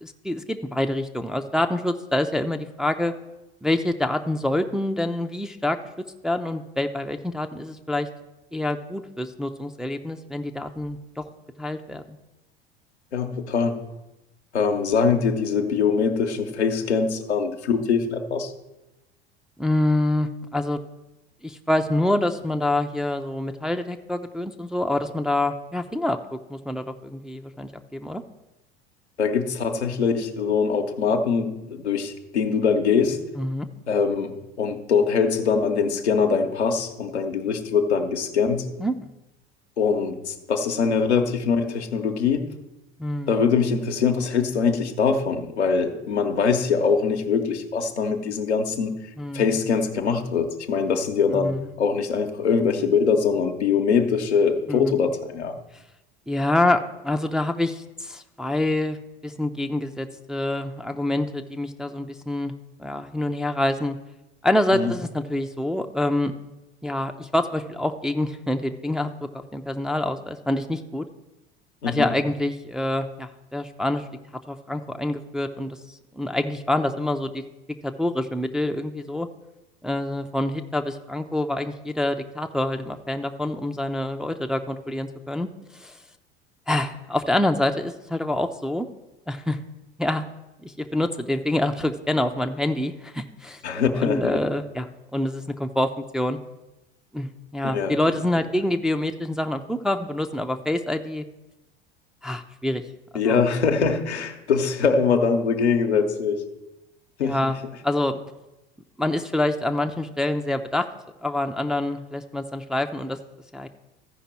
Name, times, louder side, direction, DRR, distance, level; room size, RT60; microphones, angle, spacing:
voice 1, 0.0-3.1 3.6-5.8 6.2-8.1 8.5-11.2 11.6-12.2 19.6-20.8 21.4-28.2 33.4-33.7 38.8-39.1 43.0-43.4 49.2-49.5 51.3-51.7 54.7-55.0 56.3-62.5 62.8-64.0 64.4-66.3 66.8-71.1 71.9-74.1 74.5-77.4 77.8-79.3 79.8-85.5 85.7-86.0 86.7-88.9 89.3-89.6 90.0-90.3 90.6-93.6 93.9-96.4 97.1-101.3 102.2-102.8 103.2-103.4 107.2-107.6 107.8-108.2 109.0-110.9 111.2-113.2 113.5-113.7, left 1 dB, ahead, 6 dB, 0.4 m, -26 dB
voice 2, 13.1-13.8 14.5-18.5 29.2-33.2 33.9-38.7 39.8-42.5 43.3-49.0 49.3-55.6 64.7-64.9 71.8-72.0 93.6-94.4 97.7-98.0 103.1-106.5 107.2-107.4, left 5 dB, 85° left, 3 dB, 0.9 m, -23 dB
14.0 x 5.1 x 4.3 m, 0.98 s
hypercardioid pair, 75°, 33 cm